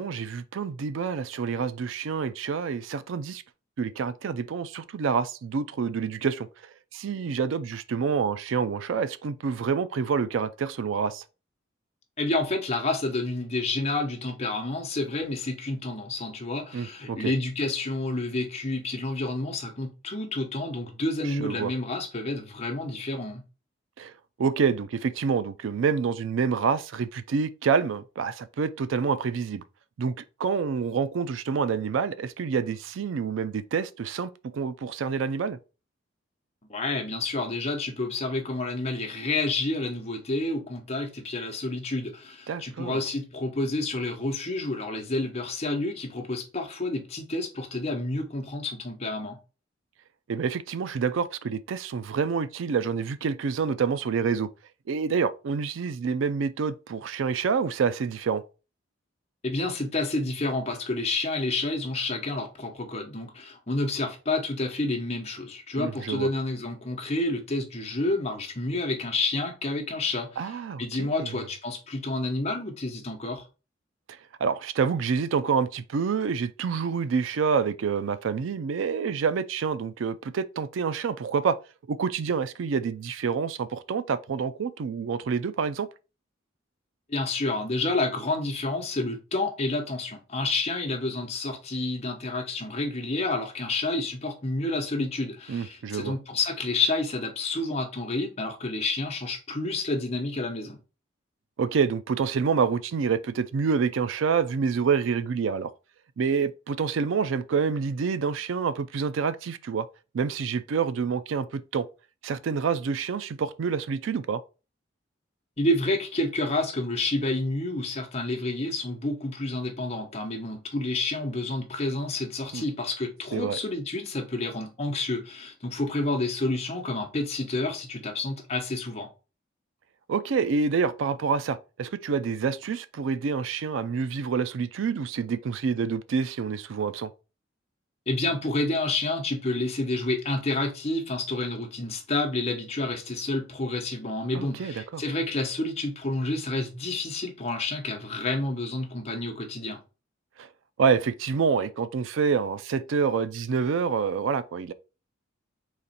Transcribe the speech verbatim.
J'ai vu plein de débats là sur les races de chiens et de chats et certains disent que les caractères dépendent surtout de la race, d'autres de l'éducation. Si j'adopte justement un chien ou un chat, est-ce qu'on peut vraiment prévoir le caractère selon la race? Eh bien, en fait, la race, ça donne une idée générale du tempérament, c'est vrai, mais c'est qu'une tendance, hein, tu vois. Hmm, ok, L'éducation, le vécu et puis l'environnement, ça compte tout autant, donc deux je animaux de la vois. même race peuvent être vraiment différents. Ok, donc effectivement, donc euh, même dans une même race réputée calme, bah, ça peut être totalement imprévisible. Donc quand on rencontre justement un animal, est-ce qu'il y a des signes ou même des tests simples pour, qu'on- pour cerner l'animal? Ouais, bien sûr, déjà, tu peux observer comment l'animal il réagit à la nouveauté, au contact et puis à la solitude. Tu pourras D'accord. aussi te proposer sur les refuges ou alors les éleveurs sérieux qui proposent parfois des petits tests pour t'aider à mieux comprendre son tempérament. Eh ben, effectivement, je suis d'accord parce que les tests sont vraiment utiles. Là, j'en ai vu quelques-uns, notamment sur les réseaux. Et d'ailleurs, on utilise les mêmes méthodes pour chiens et chats ou c'est assez différent? Eh bien, c'est assez différent parce que les chiens et les chats, ils ont chacun leur propre code. Donc, on n'observe pas tout à fait les mêmes choses. Tu vois, Hmm, pour je te donner vois. un exemple concret, le test du jeu marche mieux avec un chien qu'avec un chat. Ah, Mais ok. dis-moi, toi, tu penses plutôt à un animal ou t'hésites encore? Alors, je t'avoue que j'hésite encore un petit peu. J'ai toujours eu des chats avec euh, ma famille, mais jamais de chien. Donc, euh, peut-être tenter un chien, pourquoi pas. Au quotidien, est-ce qu'il y a des différences importantes à prendre en compte ou entre les deux, par exemple? Bien sûr, hein. Déjà, la grande différence, c'est le temps et l'attention. Un chien, il a besoin de sorties, d'interactions régulières, alors qu'un chat, il supporte mieux la solitude. Hmm, je C'est donc vois. pour ça que les chats, ils s'adaptent souvent à ton rythme, alors que les chiens changent plus la dynamique à la maison. OK, donc potentiellement ma routine irait peut-être mieux avec un chat, vu mes horaires irréguliers alors. Mais potentiellement, j'aime quand même l'idée d'un chien un peu plus interactif, tu vois? Même si j'ai peur de manquer un peu de temps. Certaines races de chiens supportent mieux la solitude ou pas? Il est vrai que quelques races comme le Shiba Inu ou certains lévriers sont beaucoup plus indépendantes, hein, mais bon, tous les chiens ont besoin de présence et de Hmm, sortie parce que c'est trop de vrai. solitude, ça peut les rendre anxieux. Donc, il faut prévoir des solutions comme un pet sitter si tu t'absentes assez souvent. OK, et d'ailleurs, par rapport à ça, est-ce que tu as des astuces pour aider un chien à mieux vivre la solitude ou c'est déconseillé d'adopter si on est souvent absent? Eh bien, pour aider un chien, tu peux laisser des jouets interactifs, instaurer une routine stable et l'habituer à rester seul progressivement, hein. Mais bon, OK, c'est d'accord. vrai que la solitude prolongée, ça reste difficile pour un chien qui a vraiment besoin de compagnie au quotidien. Ouais, effectivement, et quand on fait un sept heures, dix-neuf heures, voilà quoi, il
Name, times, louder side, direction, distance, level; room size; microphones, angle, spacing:
voice 1, 0.0-3.4 3.8-6.5 6.9-11.2 16.7-17.3 21.2-21.7 24.0-24.1 24.4-29.6 30.0-30.1 30.4-35.6 42.5-43.0 50.3-54.5 54.9-58.4 65.8-66.3 70.4-71.3 74.4-81.6 81.9-85.9 95.5-96.2 101.6-105.7 106.2-109.9 110.1-111.9 112.2-114.4 122.5-122.6 123.3-123.6 130.1-137.1 144.3-145.0 150.4-150.5 150.8-154.7, right 6 dB, 80° right, 0.4 m, -27 dB
voice 2, 12.2-23.4 36.7-49.4 59.4-70.3 70.8-73.5 87.1-100.8 115.6-129.1 138.1-149.8, left 2 dB, 35° left, 0.9 m, -29 dB
4.0 x 3.0 x 4.2 m
head